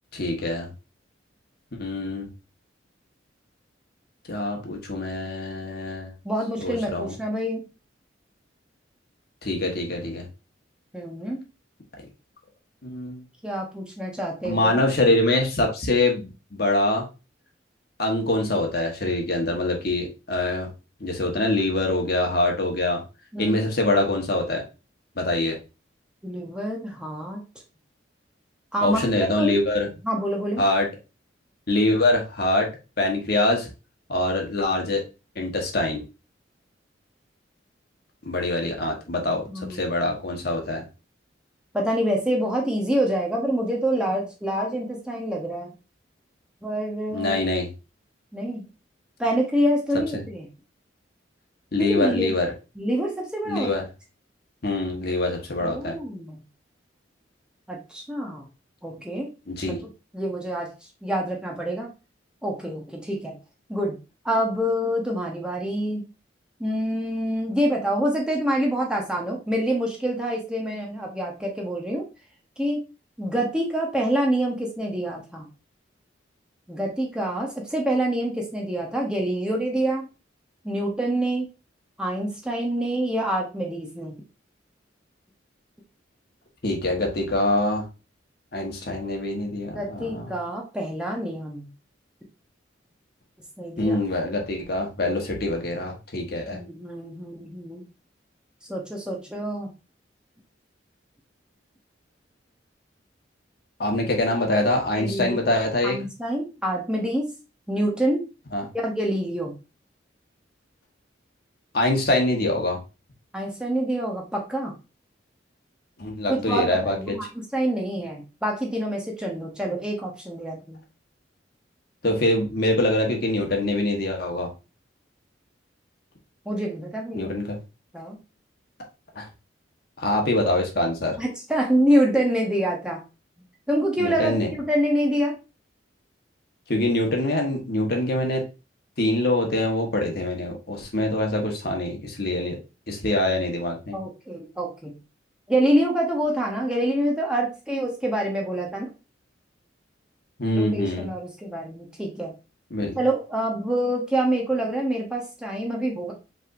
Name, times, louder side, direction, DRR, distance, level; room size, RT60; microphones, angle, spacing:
voice 1, 0.1-0.7 1.7-2.3 4.3-6.1 6.6-7.1 9.4-10.3 12.8-13.2 14.4-17.1 18.0-20.7 21.0-23.0 23.4-24.6 25.2-25.6 28.8-29.9 30.6-30.9 31.7-32.7 33.0-33.7 34.1-35.0 35.4-36.0 38.2-39.4 39.7-40.8 47.1-47.7 50.1-50.2 51.7-52.5 53.5-53.8 54.6-55.9 59.5-59.8 86.6-87.8 88.5-90.3 93.8-96.6 103.8-106.0 108.5-108.6 111.7-112.8 116.0-117.0 122.0-124.5 127.1-127.6 129.1-129.2 130.0-131.2 134.0-134.5 136.7-138.4 139.0-142.6 142.9-144.0 150.4-151.1 152.7-152.9, left 2 dB, 55° left, 1 dB, 1.1 m, -24 dB
voice 2, 6.2-7.6 10.9-11.4 13.4-14.8 23.3-23.6 26.2-27.4 28.7-30.6 39.5-39.8 41.7-45.7 46.6-47.4 48.3-48.6 49.2-50.5 51.8-52.3 52.8-53.7 55.6-56.4 57.7-58.5 58.8-59.3 59.7-59.8 60.1-60.7 61.0-61.9 62.4-63.4 63.7-64.0 64.2-66.0 66.6-72.1 72.6-72.8 73.2-75.5 76.7-80.1 80.6-81.5 82.0-84.2 89.7-91.7 93.6-94.0 96.4-97.8 98.7-99.7 104.9-105.4 105.8-107.3 107.7-108.2 108.7-109.5 113.3-114.7 116.3-120.8 126.5-127.3 127.9-128.2 131.2-133.0 133.7-135.3 143.9-144.9 145.5-148.9 150.6-152.3 153.0-156.1, right 1 dB, 5° right, -1 dB, 0.9 m, -26 dB
5.2 x 3.4 x 2.5 m, 0.29 s
head